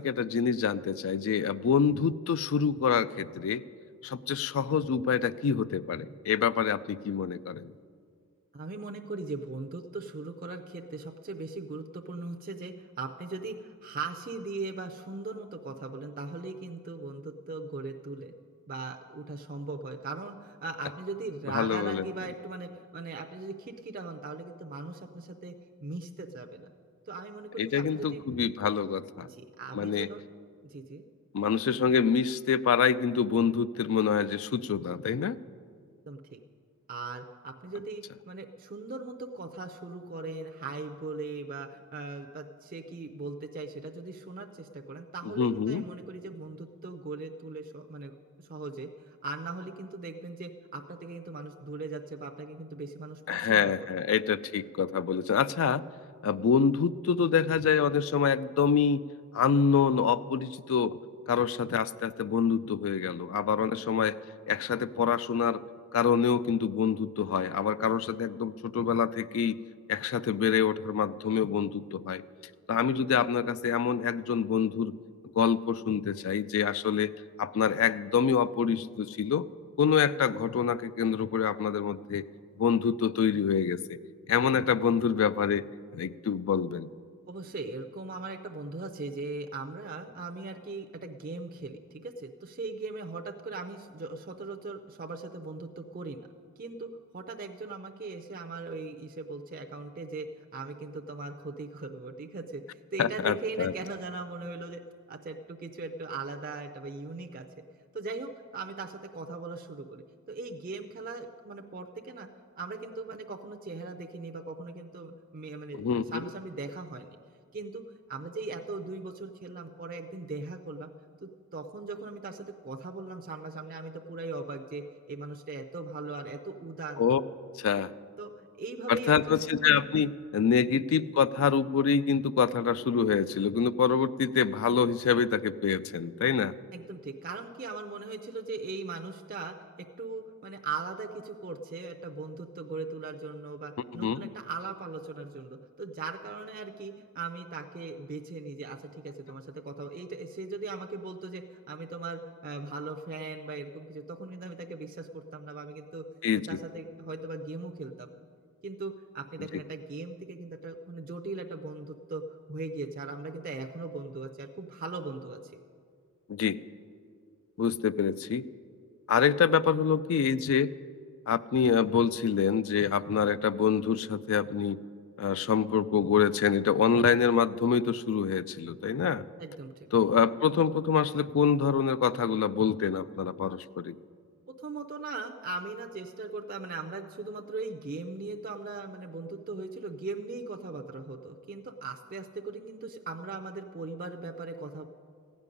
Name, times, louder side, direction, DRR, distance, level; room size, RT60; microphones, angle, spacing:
voice 1, 0.0-3.6 4.0-7.7 21.5-22.0 27.6-29.3 29.7-30.1 31.3-35.4 45.4-45.8 53.3-55.8 56.2-59.0 59.3-61.0 61.3-64.2 64.5-65.6 65.9-69.6 69.9-72.2 72.7-74.9 75.4-77.1 77.4-79.5 79.8-82.2 82.6-84.0 84.3-85.7 85.9-86.9 103.0-103.7 115.8-116.2 127.0-127.2 127.6-127.9 128.9-136.5 143.9-144.3 156.2-156.6 166.3-166.6 167.6-168.4 169.1-170.7 171.3-174.8 175.2-179.2 179.9-184.0, left 7 dB, 65° left, 18 dB, 0.3 m, -26 dB
voice 2, 8.5-18.3 18.7-25.5 25.8-26.7 27.1-28.2 29.3-30.2 30.6-31.0 36.1-36.4 36.9-54.1 87.3-96.3 96.6-104.8 105.1-107.5 107.9-112.3 112.6-117.2 117.5-117.8 118.1-120.9 121.2-127.0 128.2-129.4 130.7-130.8 136.7-139.6 140.0-156.1 156.3-158.1 158.6-162.2 162.5-165.4 179.4-179.9 184.6-194.8, right 3 dB, 40° right, 4 dB, 0.5 m, -39 dB
15.5 x 5.3 x 9.8 m, 2.1 s
head